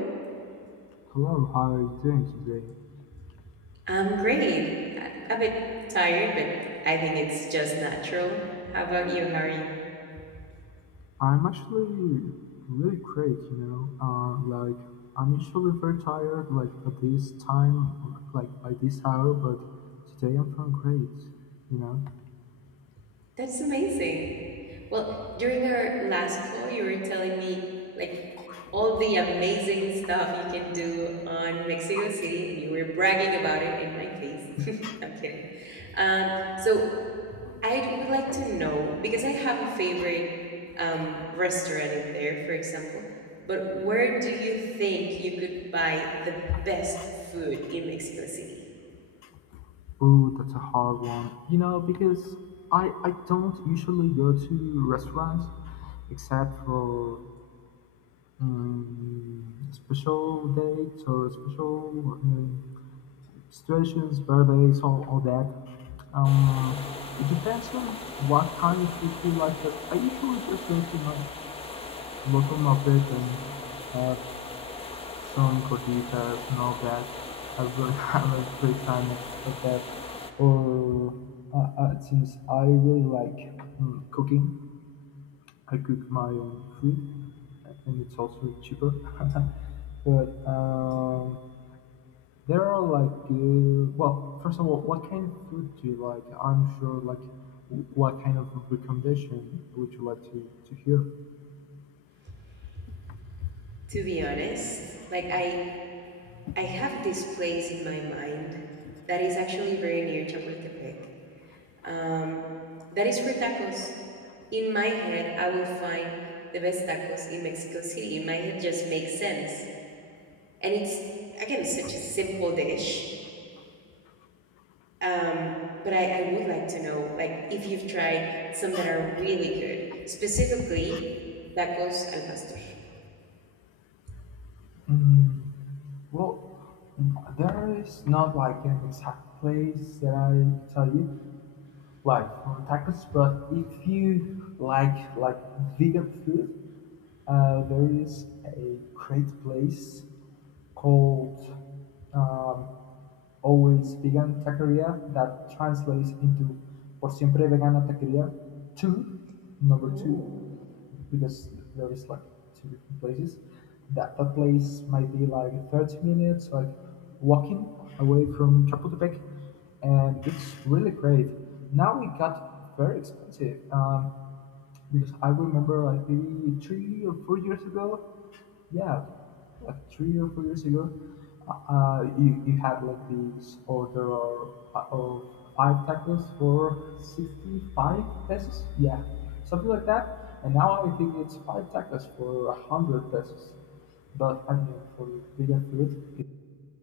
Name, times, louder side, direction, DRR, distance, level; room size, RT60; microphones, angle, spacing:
voice 1, 1.1-2.7 11.2-12.4 12.7-14.8 15.2-19.6 20.2-21.1 21.7-22.1 28.5-28.7 32.0-32.1 34.6-35.0 38.3-38.4 50.0-52.3 52.7-55.5 55.8-57.2 58.4-62.6 63.7-65.5 66.1-66.8 67.2-71.3 72.2-73.4 73.9-74.2 75.4-77.1 77.6-79.2 79.4-79.9 80.4-81.2 81.5-83.3 83.8-84.5 85.7-87.3 87.7-88.6 88.8-89.5 90.1-91.4 92.5-97.2 97.7-100.5 100.9-101.1 103.9-104.0 105.3-105.4 106.5-106.9 128.7-128.9 130.4-130.5 130.9-131.0 134.9-135.5 136.1-136.4 137.0-141.1 142.0-144.3 144.6-146.5 147.3-149.9 150.8-151.3 152.1-152.7 153.4-156.6 157.0-158.3 158.8-159.1 159.6-160.3 161.1-162.2 162.6-163.3 163.9-166.7 167.2-167.7 168.0-169.2 169.8-171.3 171.7-172.4 172.8-173.1 173.4-174.1 174.9-178.0 178.7-179.1 179.6-180.9 181.5-183.4 183.7-185.2 185.6-186.8 187.2-189.0 189.5-190.1 190.4-193.3 194.1-196.2, left 15 dB, 80° left, 14 dB, 0.8 m, -26 dB
voice 2, 3.9-4.7 5.0-5.6 5.9-6.5 6.8-8.4 8.7-9.7 23.4-24.3 24.7-27.6 28.0-28.1 28.7-36.3 36.6-36.9 37.6-40.3 40.8-43.0 43.4-46.9 47.2-48.6 103.9-104.8 105.1-105.6 106.6-108.6 109.1-110.9 111.8-112.4 112.9-113.9 114.5-116.1 116.5-119.6 120.6-121.0 121.3-123.1 125.0-125.5 125.8-128.2 128.5-129.8 130.2-131.0 131.6-132.7 159.8-160.2, right 1 dB, 25° right, 2 dB, 4.5 m, -28 dB
sound 1, 66.2-80.3, left 3 dB, 15° left, 1.5 m, -38 dB
28.0 x 20.0 x 7.5 m, 2.4 s
cardioid pair, 150°, 44 cm